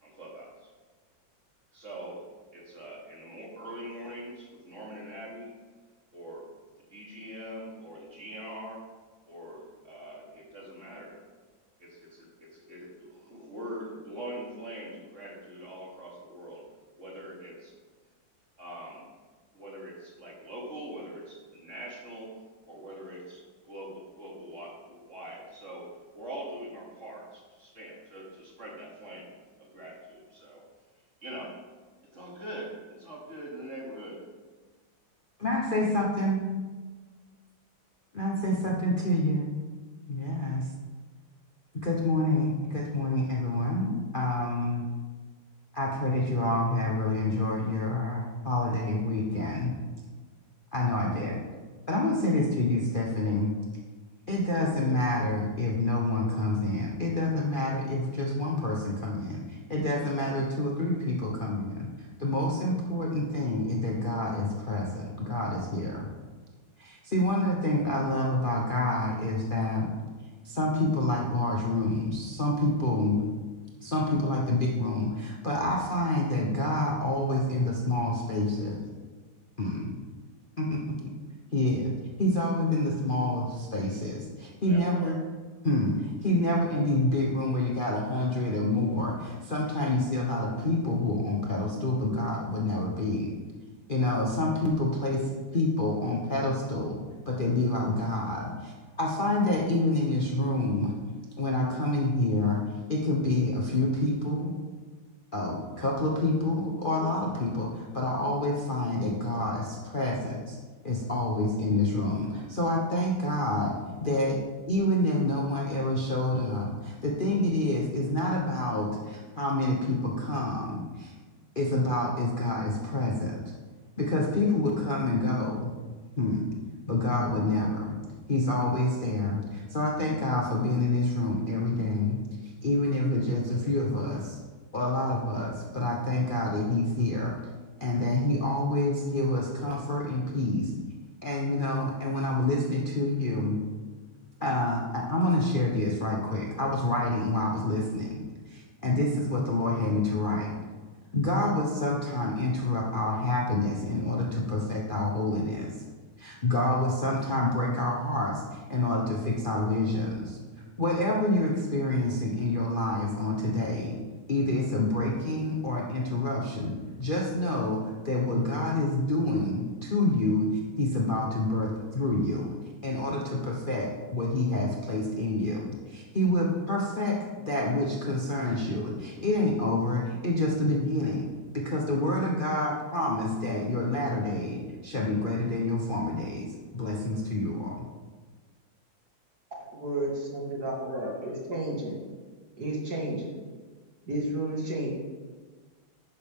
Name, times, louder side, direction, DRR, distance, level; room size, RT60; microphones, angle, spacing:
voice 1, 0.0-0.7 1.7-2.2 2.5-5.5 6.1-6.5 6.8-8.8 9.3-11.2 11.8-16.6 17.0-17.7 18.6-19.1 19.5-22.3 22.7-25.9 26.1-29.3 29.6-30.6 31.2-31.5 32.0-34.2 84.7-85.1, right 1 dB, 40° right, -4 dB, 3.1 m, -43 dB
voice 2, 35.4-36.5 38.2-39.5 40.1-40.7 41.7-44.9 45.7-49.8 50.7-51.4 51.9-53.5 54.3-61.9 62.2-66.1 66.8-69.9 70.4-73.2 73.8-78.8 79.6-79.9 80.6-80.8 81.5-81.9 82.2-85.1 85.6-93.4 93.9-97.0 97.3-100.9 101.4-102.6 102.9-104.5 105.3-110.6 110.8-114.4 114.7-121.1 121.5-123.4 124.0-125.8 126.2-126.4 126.9-128.0 128.3-132.2 132.4-134.4 134.7-137.3 137.8-140.7 141.2-143.6 144.4-148.1 148.5-150.5 151.1-155.7 156.2-160.4 160.8-164.0 164.3-166.7 167.0-170.5 170.8-172.5 172.8-181.3 181.5-186.5 186.7-187.9, left 2 dB, 35° left, -2 dB, 1.0 m, -28 dB
voice 3, 189.7-191.9 192.6-193.3 194.1-194.9, right 1 dB, 55° right, -3 dB, 2.6 m, -32 dB
11.5 x 9.9 x 3.7 m, 1.4 s
omnidirectional pair, 2.1 m